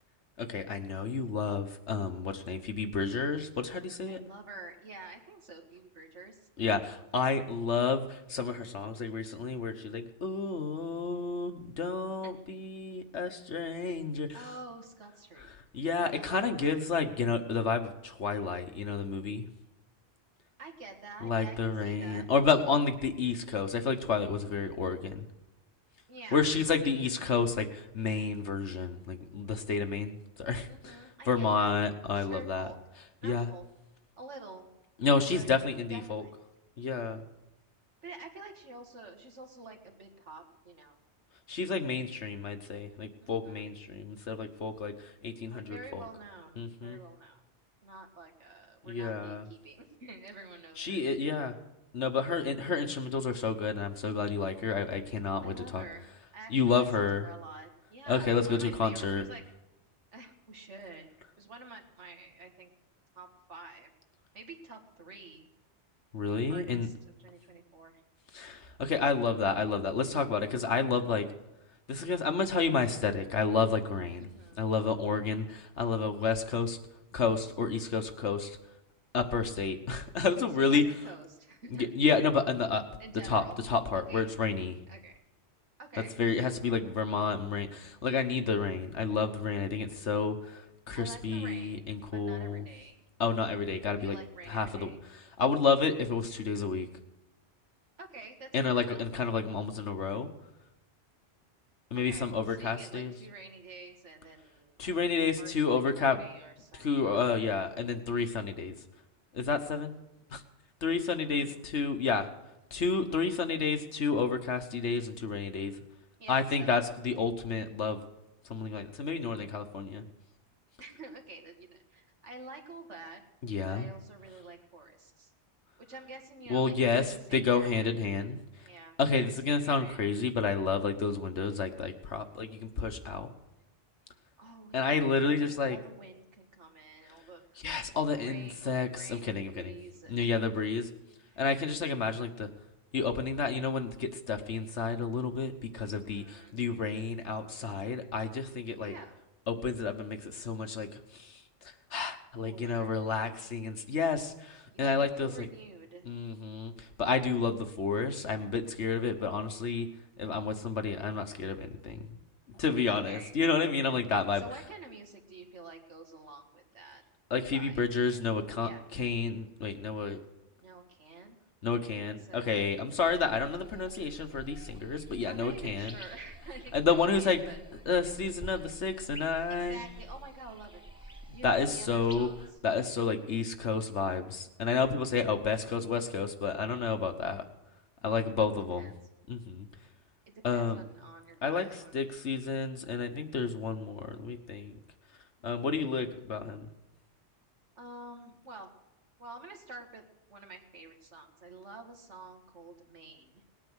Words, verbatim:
Okay, I know you love um what's her name? Phoebe Bridgers. What's how do you say it? Love her. Yeah, I think so. Phoebe Bridgers. Yeah, I love some of her songs like recently where she's like, "Ooh, don't be a stranger." Oh, Scott Street. Yeah, it kind of gives like, you know, the vibe of Twilight, you know, the movie. I get that. Yeah, Like I the can see rain. that. Or but on like the East Coast. I feel like Twilight was very Oregon. Where Yeah. she's like the East Coast, like Maine version, like the state of Maine. Sorry. Mm-hmm. I get that. Vermont. I She's love very that. folk. Not Yeah. folk. A little, No, she's but definitely indie definitely. folk. Yeah. But I feel like she also she's also like a bit pop, you know. She's like mainstream, I'd say. Like folk Mm-hmm. mainstream instead of like folk like eighteen Like hundred very well folk. known. Mm-hmm. Very well known. Not like uh we're not Yeah. gatekeeping. Everyone knows her. She, yeah. No, but her her instrumentals are so good, and I'm so glad you like her. I, I cannot I wait to love talk. her. I You actually love listen to her a her. lot. Yeah, Okay, it's let's one go of to a my favorites. She's concert. like, we should. She's one of my, my I think, top five, maybe top three Really? And artists of twenty twenty-four. okay, I love that. I love that. Let's talk about it because I love like this. Is I'm gonna tell you my aesthetic. I love like rain. Mm-hmm. I love an Oregon. I love a West Coast coast or East Coast coast, upper state. That's a East really Coast Coast. yeah no, but in the up, In the top, the general. top part where Okay. it's rainy. Okay. That's Okay. very. It has to be like Vermont and rain. Like I need the rain. I love the rain. I think it's so I like the crispy rain, and but not every cool. day. Oh, not every day. Got to Do be you like like rain every half of the. day? I would love it if it was two days a week, Okay, that's and I like and kind of like almost in a row. Maybe some okay. So you overcast get like days. two rainy days and then Two rainy days, or two two overcast, cloudy or two. sunny. Uh, yeah, and then three sunny days. Is that seven? Three sunny days, two. Yeah, two, three sunny days, two overcasty days, and two rainy days. Yeah, I that's think that's seven. the ultimate love. Something like so maybe Northern California. Okay, that you know. I like all that, but Yeah. I also really like forests, which I'm guessing you know, Well, like you're the yes, they go hand singer. in hand. Yeah. Okay, this is gonna sound Okay. crazy, but I love like those windows, like like prop, like you can push out, Oh and I yeah, literally just all like, the wind can come in, all the yes, all the the rain, the insects. I'm rain, the kidding, I'm kidding. breeze, and No, yeah, the breeze, and I can just like imagine like the you opening that. You know when it gets stuffy inside a little bit because of the hmm the rain outside. I just think it like yeah, opens it up and makes it so much like like you know cooler. relaxing and s- yes, and I You like feel those like. renewed. hmm But I do love the forest. I'm a bit scared of it, but honestly, if I'm with somebody, I'm not scared of anything. To be honest, Okay. you know what I mean. I'm like that vibe. So what kind of music do you feel like goes along with that Like Phoebe vibe? Bridgers, Noah Ca- Yeah. Kane. Wait, Noah No can. Noah Can. So Okay, I'm sorry that I don't know the pronunciation for these singers, but yeah, Noah okay, Can. sure. I And the think one who's okay, like but uh, season of the six and nine. exactly. Oh my god, I love it. You That love is the other so. songs. That is so like East Coast vibes. And I know people say oh Best Coast, West Coast, but I don't know about that. I like both of them. Depends. hmm It depends Um, on on your I like vibe. Stick Seasons, and I think there's one more. Let me think. Um, what do you like about him? Um, well, well, I'm gonna start with one of my favorite songs. I love a song called Maine.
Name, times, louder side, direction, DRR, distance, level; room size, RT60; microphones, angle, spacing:
voice 1, 0.4-4.2 6.6-14.4 15.7-19.5 21.2-25.3 26.3-31.0 31.3-32.7 33.2-33.5 35.0-36.2 36.8-37.2 41.5-46.0 46.6-47.0 48.8-49.4 50.8-51.5 51.9-55.8 56.5-57.3 58.1-59.3 66.1-66.9 68.3-71.2 71.9-74.3 74.6-76.8 77.1-78.6 79.1-80.8 81.7-82.8 83.2-84.8 86.2-92.6 93.2-94.2 94.5-94.9 95.4-96.9 98.5-100.3 101.9-103.1 104.8-106.2 106.8-108.8 109.3-110.0 110.3-110.4 110.8-112.3 112.7-115.8 116.3-118.0 118.5-120.0 123.4-123.9 126.5-128.4 129.0-133.3 134.7-135.8 137.6-139.8 140.1-140.9 141.4-142.5 142.9-148.9 149.5-155.5 156.0-159.9 160.2-162.2 162.5-164.5 167.3-170.2 171.6-175.9 176.7-177.4 177.9-179.8 181.4-182.3 182.6-187.4 188.0-188.9 189.3-189.7 190.4-190.8 191.4-194.8 195.4-196.7, left 5 dB, 80° left, 8 dB, 1.5 m, -30 dB
voice 2, 4.1-6.5 14.3-15.6 16.0-16.9 20.6-22.3 26.1-26.4 26.7-27.0 27.6-27.7 30.7-31.7 32.1-32.8 33.2-33.7 34.2-34.7 35.3-35.5 35.9-36.3 38.0-41.0 43.2-43.6 45.4-47.4 47.8-51.0 55.4-56.1 56.3-59.4 60.1-61.1 61.4-62.7 63.2-63.9 64.3-65.5 66.5-68.0 74.2-74.7 80.4-81.9 83.0-83.6 83.9-84.2 84.9-85.2 85.8-86.2 90.9-93.0 94.0-95.0 98.0-99.0 102.1-104.9 105.4-107.5 111.2-111.6 113.1-113.4 116.2-116.8 120.8-123.2 123.6-125.3 125.9-127.9 128.6-130.0 134.4-137.6 137.9-140.3 141.3-141.4 145.9-146.6 148.8-149.1 152.4-152.9 154.7-156.1 162.9-163.3 164.3-167.0 167.5-167.9 168.6-168.8 170.6-171.4 171.8-172.6 175.3-177.6 179.5-182.4 188.3-188.5 188.7-188.9 190.3-192.0 197.8-198.7 199.2-200.0 200.3-203.4, right 3 dB, 90° right, 4 dB, 2.2 m, -48 dB
sound 1, 173.0-182.5, equal, 5° right, 1.4 m, -48 dB
19.0 x 8.9 x 6.3 m, 0.96 s
omnidirectional pair, 1.2 m